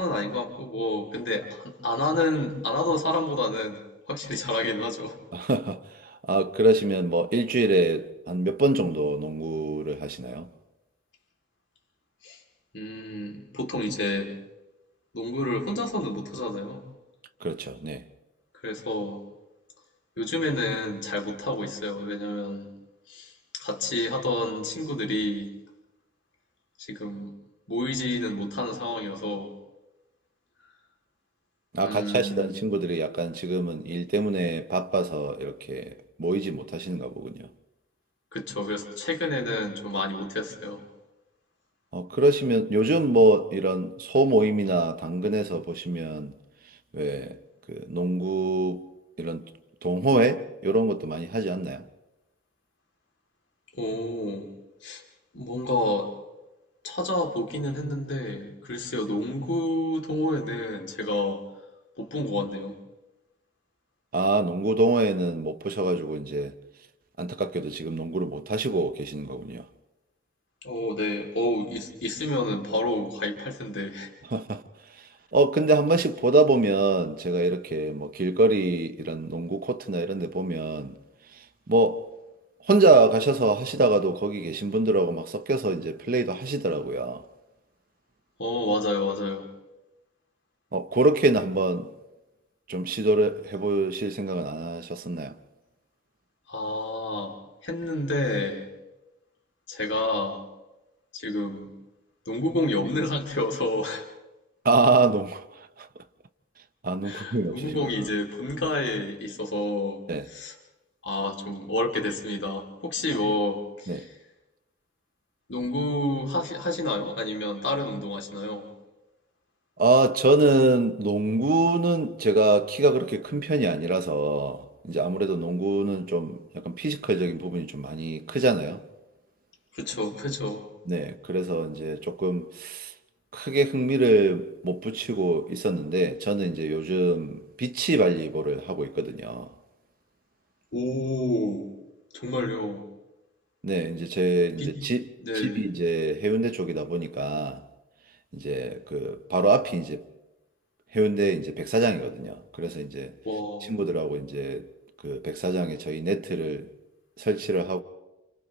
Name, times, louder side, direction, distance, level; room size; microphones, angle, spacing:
voice 1, 0.0-3.8 4.1-5.2 12.2-12.4 12.7-14.4 15.1-16.8 18.6-19.2 20.2-22.7 23.1-25.5 26.8-27.3 27.7-29.5 31.8-32.5 38.3-40.8 53.7-54.5 54.8-55.0 55.3-56.1 56.8-61.4 62.0-62.8 70.6-74.1 88.4-89.5 96.5-98.7 99.7-100.5 101.1-101.7 102.3-104.1 107.0-110.0 110.3-110.5 111.0-114.1 115.5-118.7 129.7-130.7 140.7-141.7 142.1-142.8 144.6-144.7 145.2-145.7 153.2-153.7, left 1 dB, 60° left, 2.8 m, -29 dB
voice 2, 5.3-10.5 17.4-18.0 31.7-37.5 41.9-46.3 46.9-47.4 47.7-48.8 49.2-49.5 49.8-51.8 64.1-66.5 67.2-69.7 74.3-74.6 75.3-80.9 81.7-82.0 82.6-87.2 90.7-91.9 92.7-95.3 104.6-105.4 105.8-105.9 106.8-107.9 110.1-110.3 113.9-114.1 119.8-128.8 130.9-132.9 133.3-139.5 143.6-145.0 145.3-147.6 148.3-150.1 150.9-153.1 153.7-154.7 155.0-156.7 157.2-157.8, right 2 dB, 45° right, 0.7 m, -25 dB
29.0 x 29.0 x 3.1 m
head